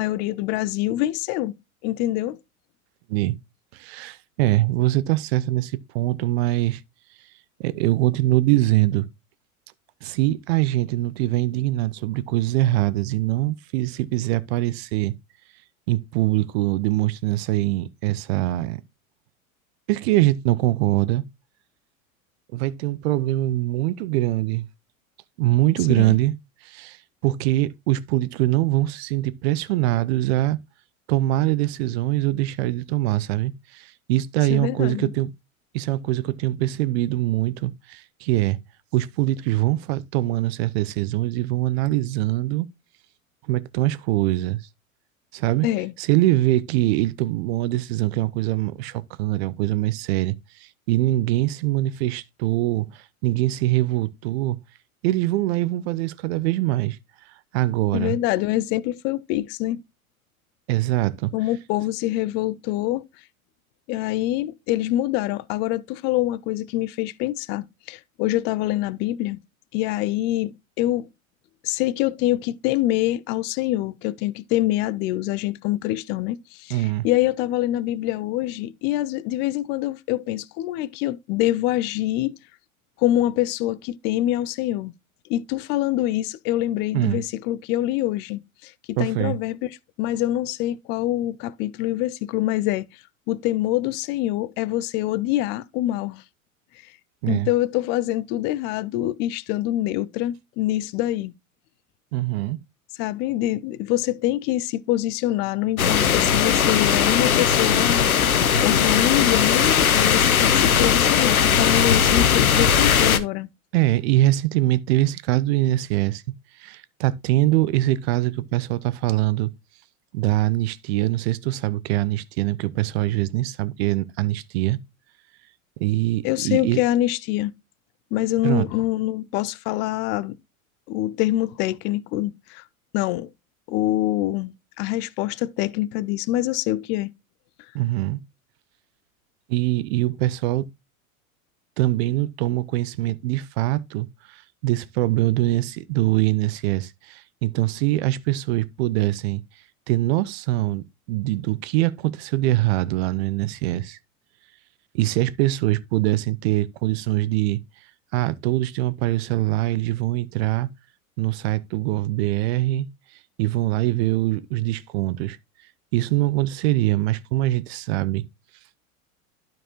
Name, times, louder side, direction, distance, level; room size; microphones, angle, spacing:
voice 1, 0.0-1.5 1.8-2.4 25.9-26.2 34.5-35.1 45.6-45.9 57.9-59.8 61.3-63.0 63.9-69.4 69.7-71.1 71.6-82.4 83.0-84.9 85.3-89.7 90.0-92.8 93.3-96.2 97.3-101.3 103.0-108.1 108.6-113.5 126.2-127.5 128.1-130.4 130.9-132.6 132.9-133.3 133.7-137.1, left 15 dB, 25° left, 0.4 m, -25 dB
voice 2, 3.7-6.8 7.6-9.1 10.0-15.1 15.9-18.8 19.9-21.2 22.5-24.7 25.4-26.3 26.6-27.0 27.2-30.6 31.1-35.3 35.7-38.6 38.9-42.7 43.5-44.6 45.3-45.7 46.0-54.6 55.0-57.0 57.5-58.2 60.7-61.3 76.7-77.1 86.9-87.2 89.0-89.4 97.2-97.5 102.1-102.6 113.7-116.2 116.6-119.5 120.1-124.8 125.8-126.8 128.4-128.7 137.7-138.2 139.5-140.7 141.8-149.4 149.9-154.0 154.9-157.6 158.1-160.7 161.2-162.9 163.4-165.4 165.9-168.2, right 16 dB, 50° right, 0.7 m, -23 dB
sound 1, 105.8-113.2, left 7 dB, 80° left, 0.9 m, -19 dB
12.0 x 4.5 x 3.0 m
figure-of-eight pair, 90°, 42 cm